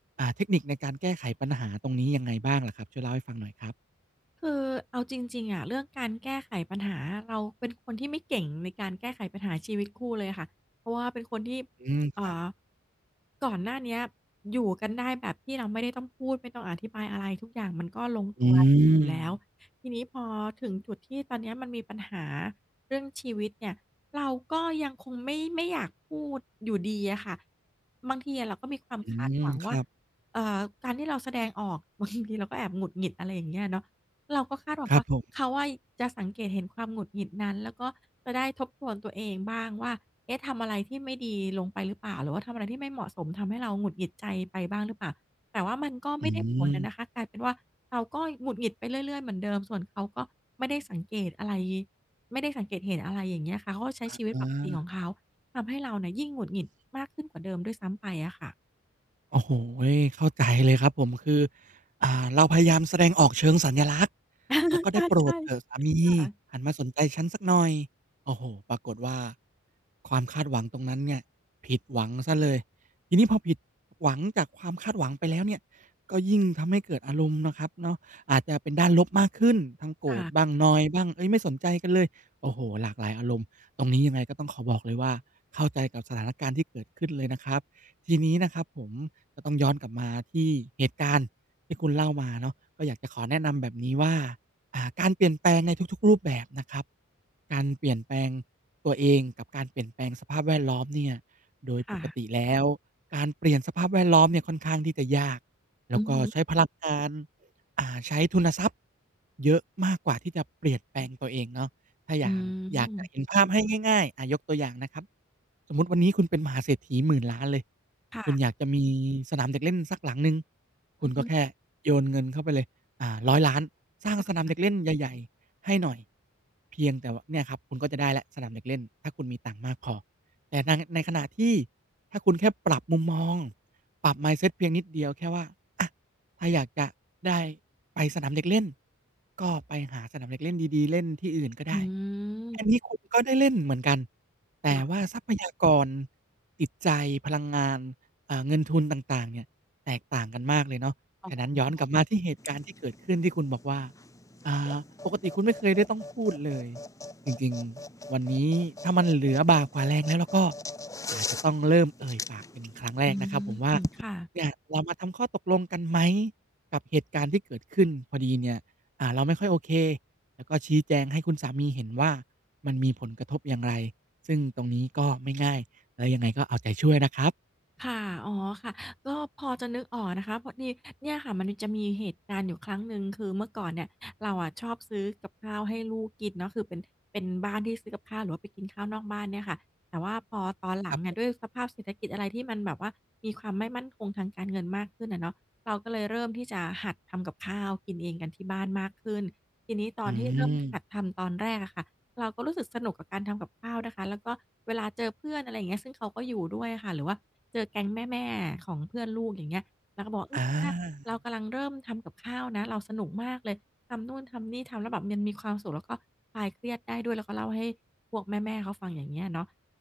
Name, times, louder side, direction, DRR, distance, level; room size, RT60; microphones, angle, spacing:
voice 1, 0.2-3.7 11.8-12.3 18.4-19.3 29.1-29.8 34.9-35.2 46.2-46.9 54.3-54.8 59.3-61.5 62.0-64.1 65.1-67.9 68.3-69.3 70.0-71.2 71.6-72.6 73.1-73.6 74.0-75.6 76.1-82.1 82.4-83.4 83.8-85.2 85.5-87.6 88.1-89.1 89.4-91.3 91.8-92.5 92.8-94.4 94.7-96.8 97.5-98.4 98.8-101.2 101.6-101.8 102.2-102.8 103.1-105.4 105.9-107.3 107.8-108.7 109.4-111.7 112.1-112.3 112.7-115.1 115.7-117.6 118.3-120.4 121.0-121.5 121.8-122.6 123.0-123.7 124.0-125.3 125.6-126.0 126.8-128.9 129.2-130.0 130.5-131.7 132.1-133.5 134.0-135.5 135.8-135.9 136.4-136.9 137.2-137.6 138.0-138.7 139.4-141.8 142.6-144.1 144.6-146.1 146.6-147.9 148.3-149.4 149.9-150.9 151.3-153.9 154.4-156.8 157.3-157.8 158.1-160.5 161.1-163.8 164.4-166.3 166.9-168.6 169.0-170.0 170.5-172.2 172.6-173.9 174.3-175.6 176.0-177.3 200.1-200.7 210.3-211.0, right 2 dB, 35° right, 0.9 m, -26 dB
voice 2, 4.4-10.5 10.9-11.7 12.2-12.5 13.4-14.1 14.4-19.4 19.8-22.5 22.9-23.8 24.1-27.4 28.0-29.8 30.3-33.8 34.3-35.0 35.4-37.9 38.3-40.0 40.3-45.1 45.5-47.6 47.9-50.3 50.6-51.9 52.3-54.3 54.6-55.1 55.5-58.5 64.5-65.5 66.0-66.3 80.1-80.3 101.9-102.1 105.9-106.3 112.2-113.1 118.1-118.4 121.0-121.3 141.7-142.6 144.7-144.8 151.2-151.3 151.9-152.0 163.1-164.3 177.8-185.1 185.4-186.8 187.1-189.6 189.9-192.9 193.2-195.3 195.7-199.3 199.7-201.8 202.2-204.4 204.7-207.2 207.5-209.6 210.0-210.7 211.1-213.6 213.9-216.0 216.3-217.8 218.1-219.5, equal, ahead, 2.1 m, -33 dB
sound 1, 152.4-164.0, left 2 dB, 15° left, 6.9 m, -41 dB
open air
head